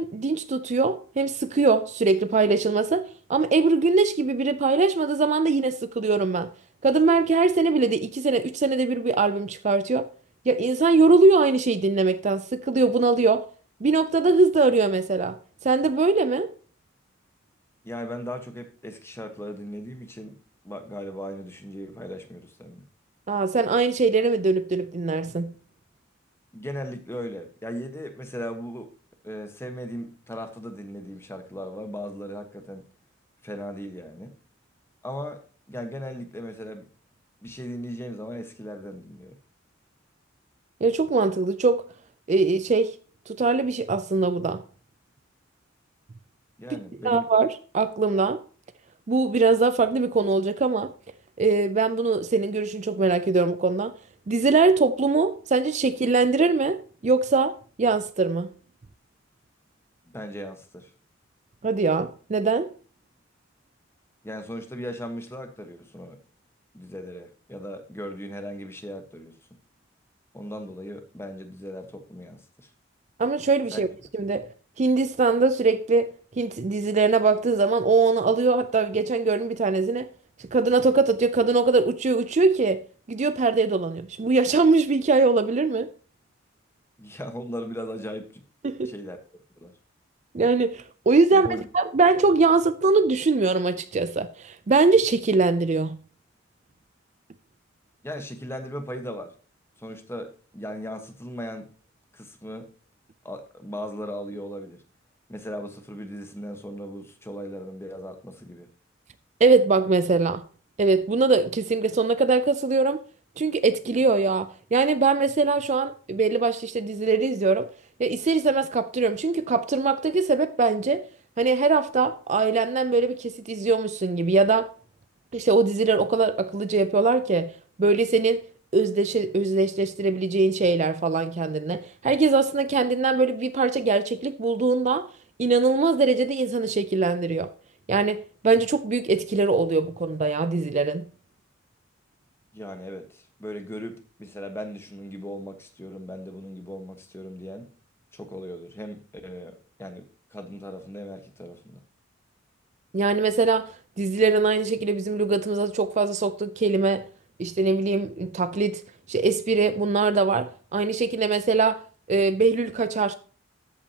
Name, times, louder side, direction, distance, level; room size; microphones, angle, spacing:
voice 1, 0.0-6.5 6.8-10.1 10.5-13.4 13.8-16.5 23.3-25.5 40.8-41.9 42.3-43.0 43.3-44.6 47.0-48.4 49.1-50.9 51.4-53.9 54.3-58.5 61.6-62.7 73.2-73.9 74.1-74.5 74.8-76.1 76.4-80.1 80.5-82.8 83.1-85.9 88.6-88.9 90.3-96.0 109.4-110.4 110.8-113.0 113.4-117.7 118.0-121.0 121.4-124.7 125.3-127.5 127.8-128.4 128.7-135.1 135.4-137.5 137.9-141.0 152.9-157.0 157.4-158.8 159.1-161.8 162.1-163.1, right 4 dB, 35° right, 0.4 m, -22 dB
voice 2, 17.8-20.3 20.6-22.8 26.5-28.9 29.2-32.8 33.4-34.3 35.0-35.4 35.7-36.9 37.4-39.3 46.6-47.3 60.1-60.9 64.2-66.2 66.7-69.3 70.3-72.7 73.7-73.8 87.0-88.4 88.8-89.2 89.6-89.7 91.3-91.6 98.0-99.3 99.8-101.7 102.1-102.7 103.2-104.8 105.3-108.7 142.5-147.7 148.1-150.1 150.3-151.8, equal, 15° left, 1.3 m, -37 dB
13.5 x 8.5 x 2.9 m
head